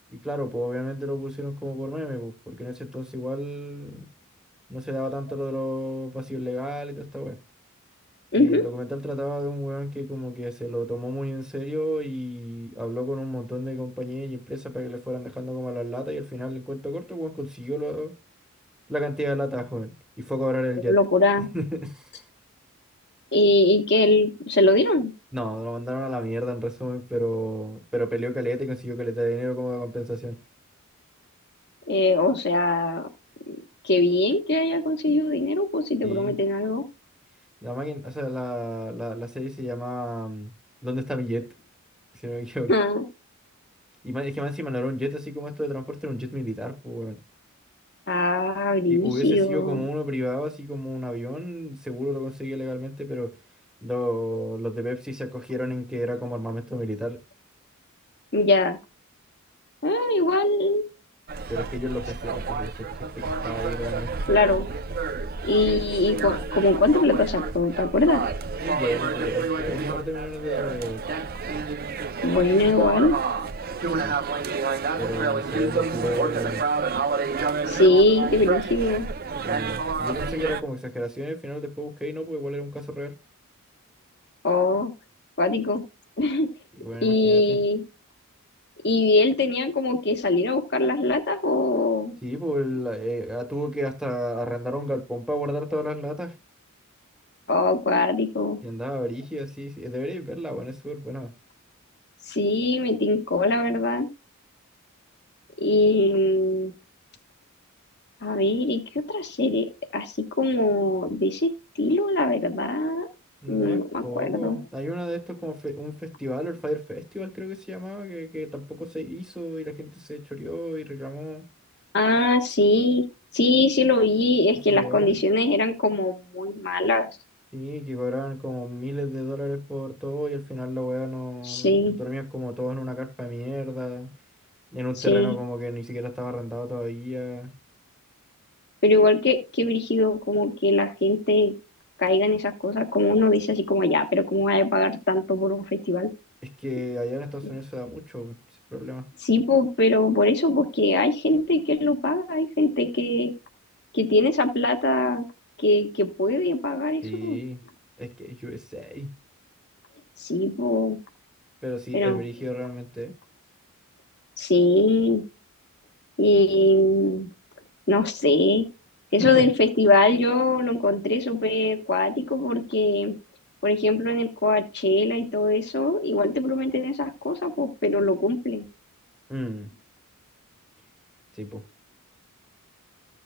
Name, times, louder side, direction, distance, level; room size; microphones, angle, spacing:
voice 1, 0.1-4.1 4.7-7.4 8.3-18.1 18.9-21.0 21.4-22.2 25.3-30.4 36.0-36.4 37.6-40.5 40.8-41.5 42.1-42.7 44.0-47.2 48.9-53.3 53.8-57.2 61.5-64.1 68.6-71.0 73.8-74.2 75.0-76.6 79.4-83.2 86.8-87.6 92.2-96.4 98.6-101.3 113.4-121.4 124.7-125.2 127.5-134.1 134.7-137.5 146.4-148.4 148.7-149.1 157.0-157.6 158.0-159.2 161.6-163.1 169.2-169.5 179.3-179.7 181.3-181.6, equal, 5° right, 1.1 m, -31 dB
voice 2, 8.3-8.6 20.9-21.5 23.3-25.1 31.9-33.1 33.5-33.6 33.8-36.9 42.7-43.0 48.1-49.8 58.3-58.8 59.8-60.8 64.3-64.7 65.4-68.2 72.2-73.2 77.7-79.1 84.4-84.9 85.4-85.8 86.2-86.5 87.0-87.8 88.8-92.1 97.5-98.6 102.3-104.1 105.6-106.7 108.2-108.8 109.1-109.7 109.9-111.5 111.8-113.1 113.5-114.6 121.9-123.0 123.3-127.1 131.5-132.0 135.1-135.4 138.8-141.5 142.0-146.1 149.2-153.3 153.9-155.2 155.6-157.4 160.2-161.0 161.9-162.2 164.4-165.2 166.2-167.3 167.9-168.7 169.1-173.2 173.6-178.6, left 2 dB, 50° left, 1.2 m, -22 dB
sound 1, 61.3-80.6, right 4 dB, 45° right, 0.5 m, -29 dB
14.5 x 7.0 x 2.2 m
head